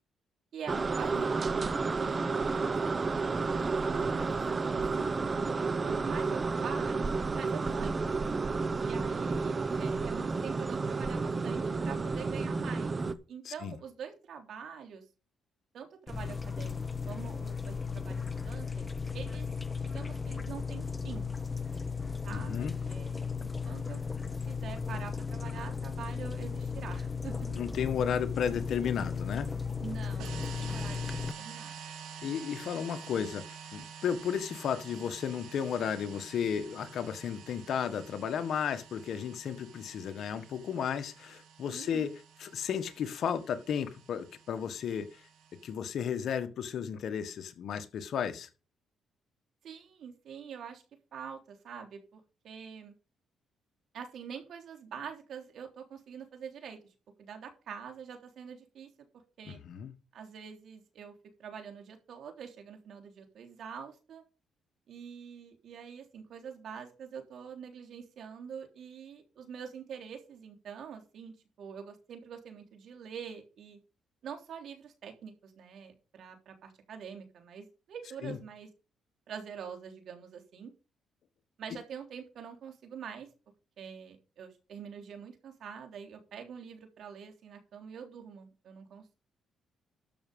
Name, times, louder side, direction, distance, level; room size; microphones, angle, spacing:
voice 1, 0.5-5.2 5.8-8.0 8.8-13.0 13.3-15.1 15.7-16.8 17.1-18.9 19.1-19.5 19.8-21.3 22.2-24.0 24.5-27.6 29.8-31.9 41.7-42.1 49.6-50.8 51.1-52.9 53.9-56.9 57.2-58.9 59.4-59.6 60.1-61.1 61.4-64.2 64.9-73.8 74.2-78.7 79.3-80.7 81.6-83.3 83.8-89.1, right 7 dB, 65° right, 3.5 m, -45 dB
sound 1, 0.7-13.1, right 4 dB, 35° right, 1.1 m, -31 dB
voice 2, 13.4-13.8 22.3-22.7 27.5-29.5 32.2-33.4 33.7-45.2 45.6-48.5 59.5-59.9 78.2-78.4, left 8 dB, 65° left, 1.6 m, -33 dB
sound 2, 16.1-31.3, left 5 dB, 20° left, 1.2 m, -36 dB
sound 3, 30.2-45.7, right 7 dB, 85° right, 2.8 m, -49 dB
13.0 x 6.3 x 5.5 m
cardioid pair, 90°, 0 cm